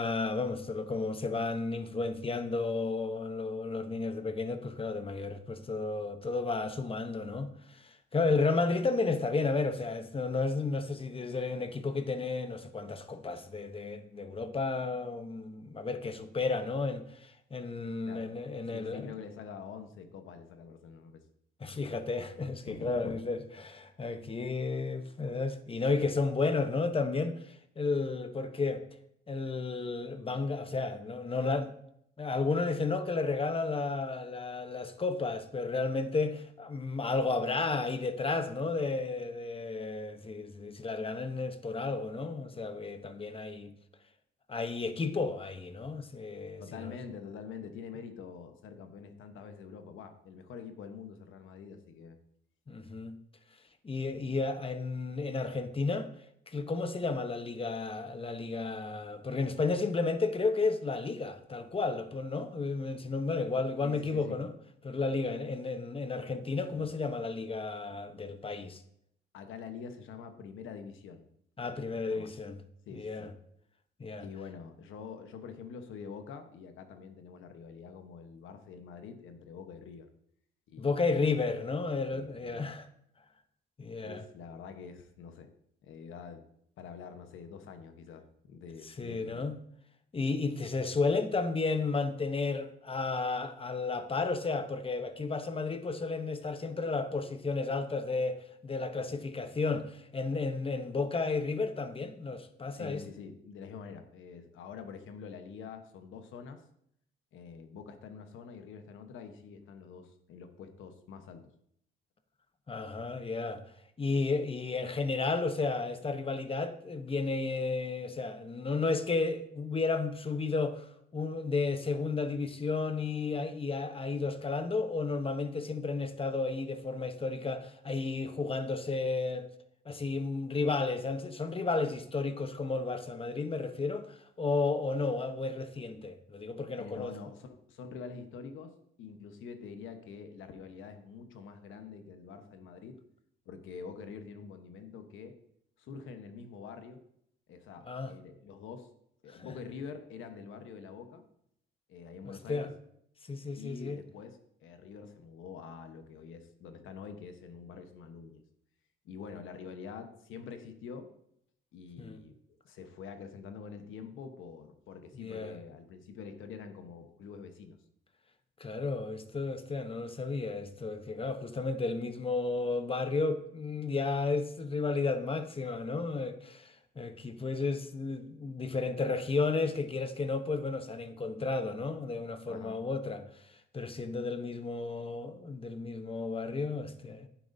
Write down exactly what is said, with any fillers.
Vamos, todo como se van influenciando lo- los niños de pequeños, pues claro, de mayores, pues todo, todo va sumando, ¿no? Claro, el Real Madrid también está bien, a ver, o sea, es- no, no es, no sé si es de un equipo que tiene no sé cuántas copas de, de- de Europa, um, a ver, que supera, ¿no? En, en, en, Claro. en Sí, sí, creo que el, le saca once copas, le saca al Barcelona, me parece. fíjate, es que claro, dices, aquí, ¿sabes? Y no, y que son buenos, ¿no? También, el, porque el Banga, o sea, no, no la- algunos dicen, no, que le regalan la- la- las copas, pero realmente mm, algo habrá ahí detrás, ¿no? De, de- si, si- si las ganan es por algo, ¿no? O sea, que también hay, hay equipo ahí, ¿no? Si, si no es- Totalmente, totalmente. Tiene mérito ser campeones tantas veces de Europa. Buah, el mejor equipo del mundo es el Real Madrid, así que Ujú. Y, y a- en, en Argentina, ¿qué- ¿cómo se llama la liga, la liga? Porque en España simplemente creo que es la liga, tal cual, pues, ¿no? Eh, Si no, bueno, igual, igual sí, me sí, sí, equivoco, sí. ¿no? Pero es la liga. En, en, en Argentina, ¿cómo se llama la liga del país? Acá la liga se llama Primera División, Ah, Primera nada más. División. Sí, sí, sí. Ya, ya. Y bueno, yo, yo por ejemplo soy de Boca y acá también tenemos la rivalidad como el Barça y el Madrid entre Boca y River. Boca y Y River, ¿no? sí, El- sí, sí. ya, Es ya. la verdad que es, no sé, eh, da para hablar, no sé, dos años quizás de, de Sí, esto. ¿no? Y, y te- se suelen también mantener a, a la par, o sea, porque aquí Barça-Madrid pues suelen estar siempre en las posiciones altas de, de la clasificación. En, en, en Boca y River también nos pasa Sí, sí, esto. sí, de la misma manera. Eh, ahora, por ejemplo, la liga son dos zonas. eh, Boca está en una zona y River está en otra, y sí, están los dos en los puestos más altos. Ajá, ya. Y, y en general, o sea, esta rivalidad viene, eh, o sea, no, no es que hubieran subido un- de segunda división y, ha, y ha- ha ido escalando, o normalmente siempre han estado ahí de forma histórica, ahí jugándose así mm, rivales. Han- ¿Son rivales históricos como el Barça-Madrid, me refiero, o, o no, o es reciente? Lo digo porque no Eh, no, no, conozco. son, son rivales históricos. Inclusive te diría que la rivalidad es mucho más grande que el Barça y el Madrid, porque Boca y River tienen un condimento que surgen en el mismo barrio. eh, O sea, Ah, eh, los dos, eh, Boca y River eran del barrio de La Boca, eh, ahí en Buenos hostia. Aires. Sí, sí, sí, Y sí. después eh, River se mudó a lo que hoy es, donde están hoy, que es en un barrio que se llama Núñez. Y bueno, la rivalidad siempre existió Mm, y se fue acrecentando con el tiempo por, porque sí, yeah. porque al principio de la historia eran como clubes vecinos. Claro, esto, hostia, no lo sabía. Esto, que claro, justamente el mismo barrio mm, ya es rivalidad máxima, ¿no? Eh, Aquí pues es eh, diferentes regiones que quieras que no, pues bueno, se han encontrado, ¿no? De una forma Ajá. u otra, pero siendo del mismo, del mismo barrio, hostia.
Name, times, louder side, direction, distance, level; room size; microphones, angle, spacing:
voice 1, 0.0-19.1 21.6-28.8 29.3-31.7 32.2-43.7 44.5-46.9 52.7-53.2 53.8-56.1 56.5-64.5 64.8-68.8 71.6-72.6 72.9-73.3 74.0-74.3 80.8-82.9 83.8-84.2 88.8-89.6 90.1-103.0 112.7-113.6 114.0-120.9 121.1-129.5 129.8-137.1 147.9-148.1 149.3-149.5 152.2-152.7 153.3-154.0 162.0-162.2 165.2-165.5 168.6-183.3 183.7-187.3, left 3 dB, 30° left, 1.0 m, -33 dB
voice 2, 18.0-18.4 18.7-21.2 22.6-23.2 46.6-52.2 54.1-54.4 63.8-64.4 66.7-66.9 69.3-71.2 72.0-72.4 72.9-73.3 74.2-80.1 80.7-81.3 82.1-82.7 84.0-85.5 85.8-86.4 86.8-89.4 102.7-106.6 107.3-111.5 136.8-143.0 143.4-145.4 145.8-147.0 147.5-148.9 149.2-151.2 151.9-152.7 153.6-158.4 159.0-161.1 161.7-162.4 162.6-167.8 182.5-182.8, left 6 dB, 80° left, 1.2 m, -46 dB
11.5 x 9.3 x 2.7 m
cardioid pair, 90°, 20 cm